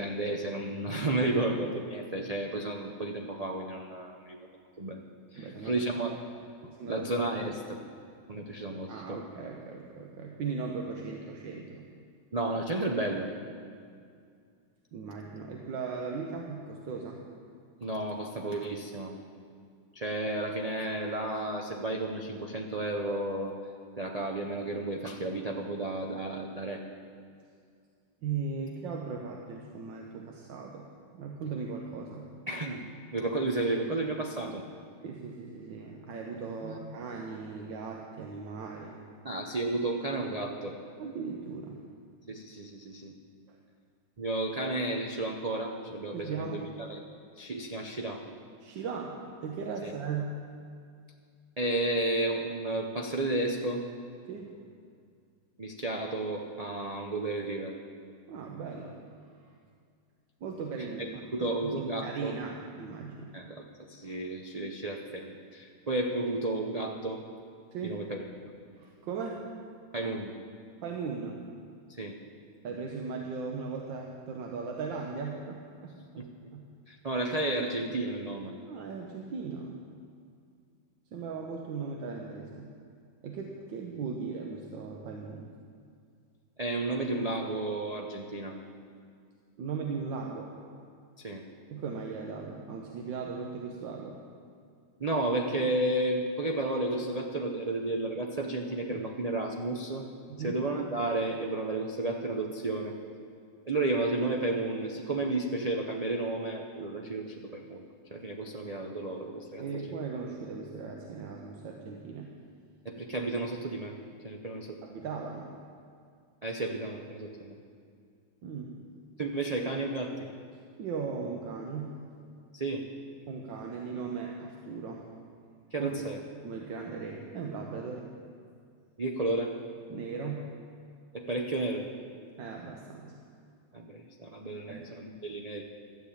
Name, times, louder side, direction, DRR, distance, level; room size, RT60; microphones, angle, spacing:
voice 1, 0.0-4.5 4.8-5.0 5.3-6.1 6.6-7.9 8.3-9.2 12.3-13.3 17.8-19.1 19.9-23.5 24.0-26.8 32.5-32.8 33.1-34.6 36.6-37.0 39.2-40.8 42.3-43.1 44.2-47.0 47.4-48.2 49.8-49.9 51.6-53.8 55.6-57.7 61.0-62.4 63.3-67.2 67.8-68.2 69.9-70.3 71.9-72.2 76.2-76.3 76.9-78.5 86.6-88.5 91.2-91.4 95.0-100.1 100.4-103.0 103.7-107.8 108.1-109.6 112.8-114.0 114.2-114.8 116.4-117.6 119.2-120.3 122.5-122.9 125.7-126.2 129.0-129.6 131.1-131.9 133.7-135.6, right 2 dB, 70° right, 1 dB, 0.3 m, -32 dB
voice 2, 5.4-6.2 6.7-7.5 8.9-11.8 14.9-17.2 28.2-30.9 31.1-32.3 35.0-39.0 41.0-41.8 43.5-43.6 46.1-46.7 48.6-50.4 54.3-54.5 58.3-59.0 59.3-59.5 60.4-63.3 67.7-68.0 68.7-69.5 69.9-70.0 70.8-71.4 72.6-76.6 78.5-79.8 81.1-82.7 83.2-85.5 89.6-90.6 91.7-94.2 100.3-100.6 109.6-112.3 114.8-115.5 118.4-118.8 120.5-122.0 123.3-125.1 125.8-125.9 126.4-128.1 129.9-130.5 132.4-133.2 134.7-134.9, right 5 dB, 85° right, 1 dB, 1.7 m, -38 dB
13.0 x 7.4 x 8.4 m, 2.2 s
omnidirectional pair, 2.0 m